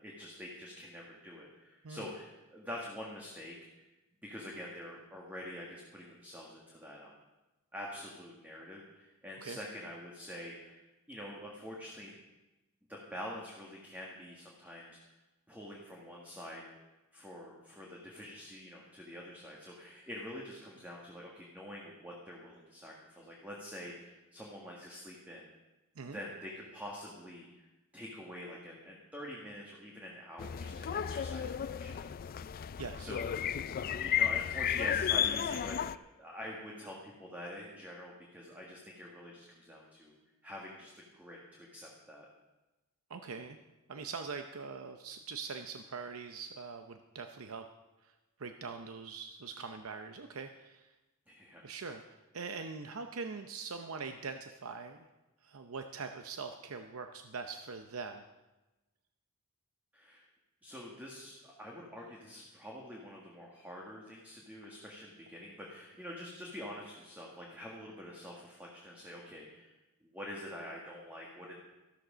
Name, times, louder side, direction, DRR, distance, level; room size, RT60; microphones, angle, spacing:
voice 1, 0.0-3.5 4.2-7.1 7.7-10.8 11.1-12.1 12.9-15.1 15.5-16.6 17.1-25.5 26.1-27.7 27.9-32.1 33.0-40.1 40.4-42.3 51.3-51.6 59.9-60.2 60.6-69.7 70.0-71.5, equal, 10° right, -3 dB, 1.8 m, -46 dB
sound 1, 30.4-36.0, left 9 dB, 45° left, 0.3 m, -33 dB
voice 2, 32.8-33.1 43.1-43.6 43.9-47.7 48.0-50.9 51.6-52.0 52.3-55.1 55.4-58.2, right 5 dB, 75° right, 7 dB, 0.7 m, -43 dB
13.5 x 13.0 x 5.1 m, 1.1 s
head